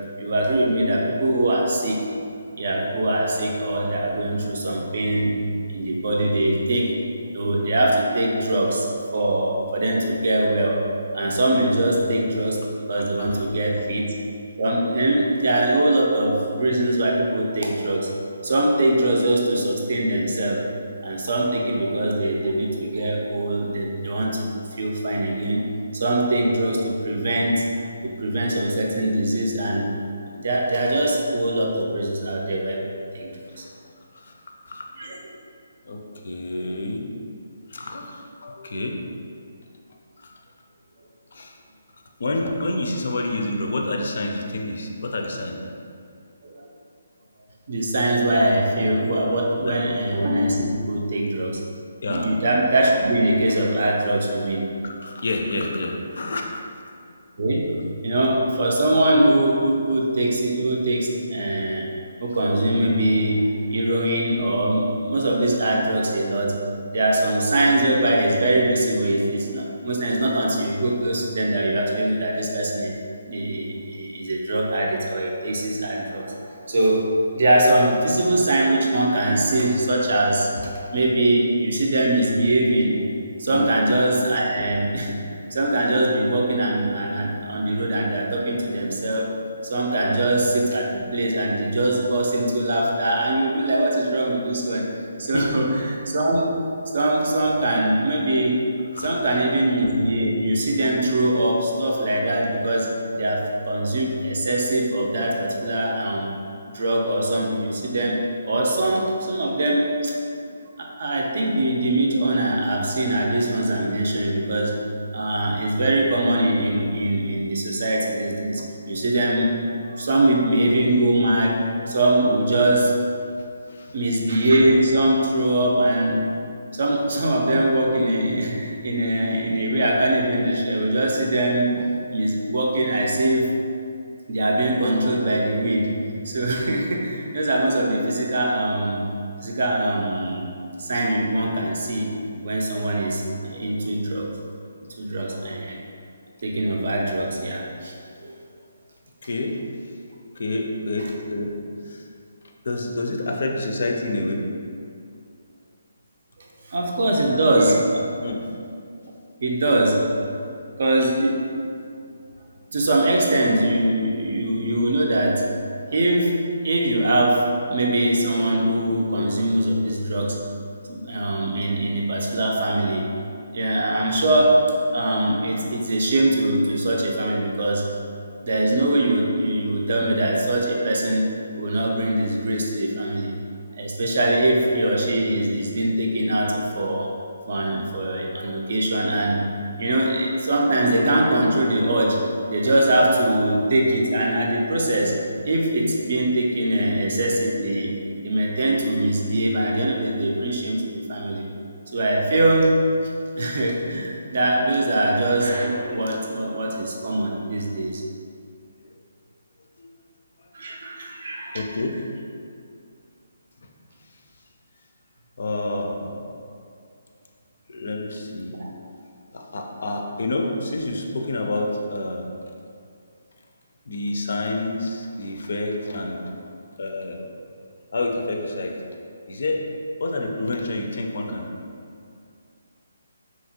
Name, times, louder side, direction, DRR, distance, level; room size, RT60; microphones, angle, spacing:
voice 1, 0.2-2.1 2.6-5.4 5.7-7.0 7.3-8.9 9.1-10.8 11.1-14.1 14.6-18.1 18.4-20.7 21.0-25.6 25.9-27.6 28.0-29.9 30.4-33.6 35.0-35.2 46.4-46.7 47.7-51.6 52.1-54.7 57.4-57.7 58.0-61.9 62.2-66.5 66.9-72.9 73.2-76.4 76.7-77.1 77.3-83.0 83.4-89.3 89.6-94.9 95.2-96.5 96.9-98.7 99.0-106.4 106.7-110.1 110.8-123.0 123.9-126.3 126.7-133.5 134.3-136.0 136.2-139.0 139.4-140.5 140.8-142.2 142.4-144.3 145.0-145.8 146.4-148.3 156.7-157.8 159.4-160.3 160.8-161.4 162.7-165.5 165.9-166.3 166.6-170.4 170.9-173.1 173.5-177.9 178.4-181.3 181.6-183.3 183.8-187.1 187.5-189.4 189.8-192.2 192.5-195.2 195.4-198.0 198.2-201.5 201.9-202.8 203.4-208.0 210.5-211.6 218.5-218.7, right 1 dB, 60° right, -1 dB, 0.5 m, -22 dB
voice 2, 12.9-13.4 33.6-33.7 34.1-34.3 34.6-34.8 35.8-37.1 37.7-39.0 40.2-40.3 41.3-41.5 42.2-45.6 49.6-49.8 52.0-52.3 54.8-56.5 83.5-83.7 95.3-95.7 98.9-99.1 123.7-124.0 149.2-149.6 150.4-151.5 151.9-152.0 152.6-154.4 158.2-158.4 209.8-209.9 211.5-211.9 215.4-216.2 217.7-218.6 219.3-222.3 223.9-226.2 226.8-227.2 227.9-228.8 229.3-229.6 230.0-231.6, left 2 dB, 60° left, 1 dB, 0.3 m, -28 dB
2.8 x 2.5 x 2.7 m, 2.4 s
figure-of-eight pair, 150°, 0 cm